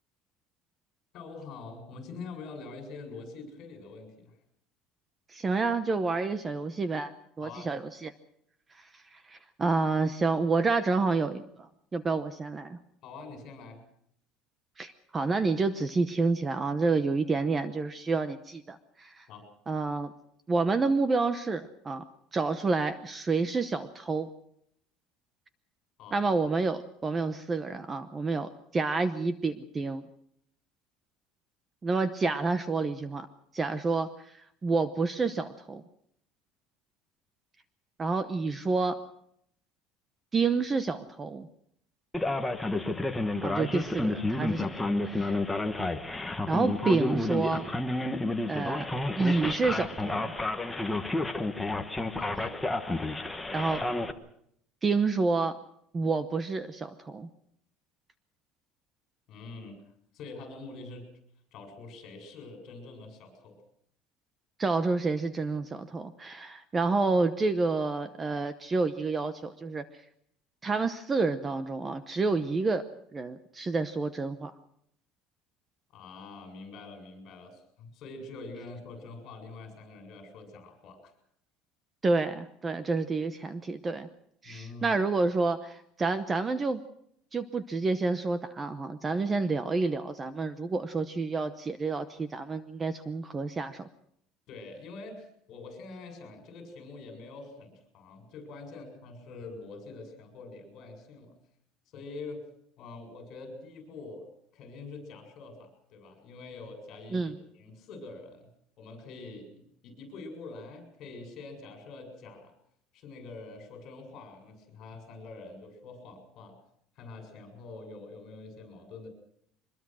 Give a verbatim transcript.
下午好，我们今天要不要聊一些逻辑推理的问题？行呀，就玩一个小游戏呗，逻辑好啊，小游戏。啊、行，我这儿正好有一个，要不要我先来？好啊，你先来。好，那你就仔细听起来啊，这个有一点点就是需要你记的。好，呃，我们的目标是啊，找出来谁是小偷。那么好，我们有我们有四个人啊，我们有甲、乙、丙、丁。那么甲他说了一句话，甲说："我不是小偷。"然后乙说："丁是小偷。"Mitarbeit hat es betreffenden 啊，这第 Bereiches 四个 und 人 des 他是小偷。 Jugendverfahrens daran teil. Auf 然后 diesem 丙 Podium wurden die 说， Abhandlungen über die 呃， Bedeutung, 乙是小 Wichtigkeit 偷。 und Aufgaben für Führungsinformationsarbeit veröffentlicht. 然后丁说："我不是小偷。"嗯，所以他的目的是找出谁是真正的小偷。找出谁是真正小偷。然后这个呃只有一个要求，就是他们四个人当中啊，只有一个人是在说真话。啊，明白了，明白了。所以只有一个人说真话，另外三个人就在说假话。对对，这是第一个前提。对，那嗯，如果说咱咱们就就不直接先说答案哈，咱就先聊一聊，咱们如果说去要解这道题，咱们应该从何下手？对，因为我我现在想这个题目也没有很长，最关键它是逻辑的前后连贯性嘛，所以嗯，我觉得第一步肯定是假设法，对吧？因为有甲乙丙嗯丁四个人，我们可以一一步一步来，可以先假设甲是那个人说真话，那其他三个人就说谎话，看他前后有有没有一些矛盾的。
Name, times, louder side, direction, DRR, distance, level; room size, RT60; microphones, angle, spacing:
voice 1, 1.1-4.3 7.4-7.7 13.0-13.8 19.3-19.5 26.0-26.2 44.7-45.1 52.2-52.6 59.3-59.8 60.1-61.1 61.5-63.6 75.9-81.1 84.4-85.0 94.5-101.4 101.9-102.5 102.8-108.5 108.8-112.5 112.9-116.6 117.0-119.1, left 3 dB, 40° left, 5 dB, 7.4 m, -45 dB
voice 2, 5.3-7.1 7.4-8.1 8.8-12.8 14.8-19.3 19.7-20.1 20.5-22.0 22.3-24.3 26.1-30.0 31.8-33.3 33.5-35.8 38.0-39.0 40.3-41.5 43.4-44.7 45.1-45.3 46.5-47.7 48.5-48.9 49.2-50.3 53.5-53.8 54.8-55.6 55.9-57.3 64.6-69.8 70.6-72.9 73.1-74.5 82.0-84.1 84.4-86.8 87.3-93.9 107.1-107.3, right 3 dB, 15° right, 12 dB, 0.8 m, -29 dB
Male speech man speaking, 42.1-54.1, left 2 dB, 5° left, 1.2 m, -30 dB
24.0 x 21.5 x 6.3 m, 0.71 s
cardioid pair, 175°, 0 cm